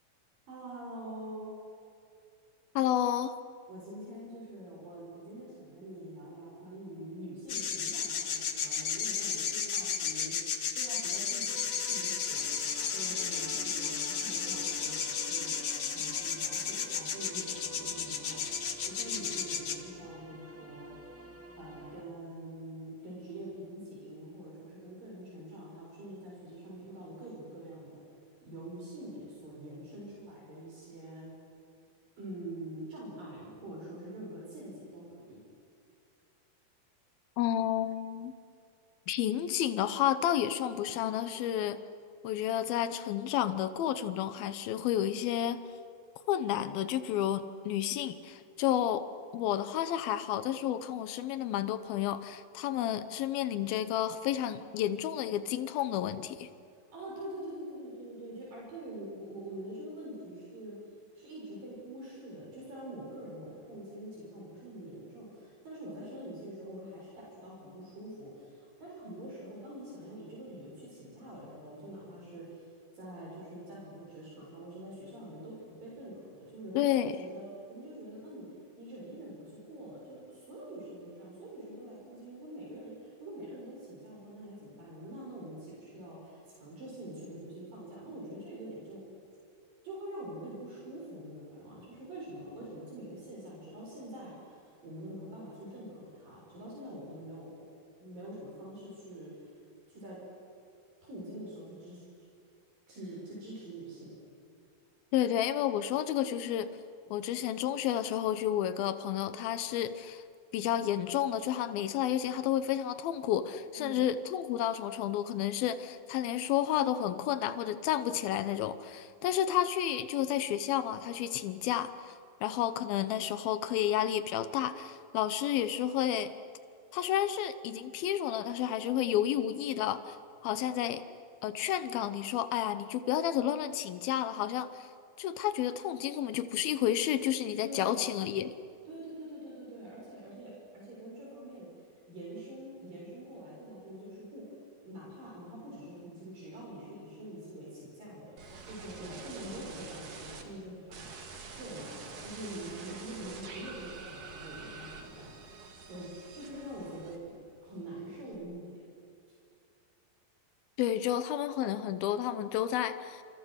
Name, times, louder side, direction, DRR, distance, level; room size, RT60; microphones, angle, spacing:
voice 1, 0.5-1.5 3.7-10.3 10.7-12.4 12.8-15.6 15.9-18.5 18.8-20.9 21.6-28.0 28.4-31.3 32.2-35.4 41.3-41.4 56.9-60.7 61.2-72.6 73.0-78.5 78.8-89.0 89.8-97.5 98.0-99.5 99.9-100.2 101.0-102.1 102.9-104.1 107.1-107.2 113.7-114.0 137.6-138.1 138.9-141.7 142.1-144.5 144.8-151.1 151.6-155.4 155.9-156.1 156.3-157.2 157.6-158.8, right 1 dB, 70° right, -4 dB, 8.3 m, -45 dB
voice 2, 2.8-3.3 37.4-38.3 39.1-41.8 42.2-45.6 46.3-49.1 49.3-56.5 76.7-77.2 105.1-106.7 107.1-110.2 110.5-122.2 122.4-126.3 126.9-130.2 130.4-131.0 131.4-134.9 135.2-138.5 160.8-163.2, left 11 dB, 90° left, 12 dB, 2.8 m, -31 dB
sound 1, 7.5-19.7, left 7 dB, 45° left, 1.9 m, -33 dB
sound 2, 11.5-22.0, equal, 5° right, 1.6 m, -48 dB
sound 3, 148.4-150.4 150.9-157.5 157.8-158.3, right 4 dB, 50° right, 3.4 m, -47 dB
29.5 x 28.5 x 6.5 m, 2.4 s
omnidirectional pair, 4.1 m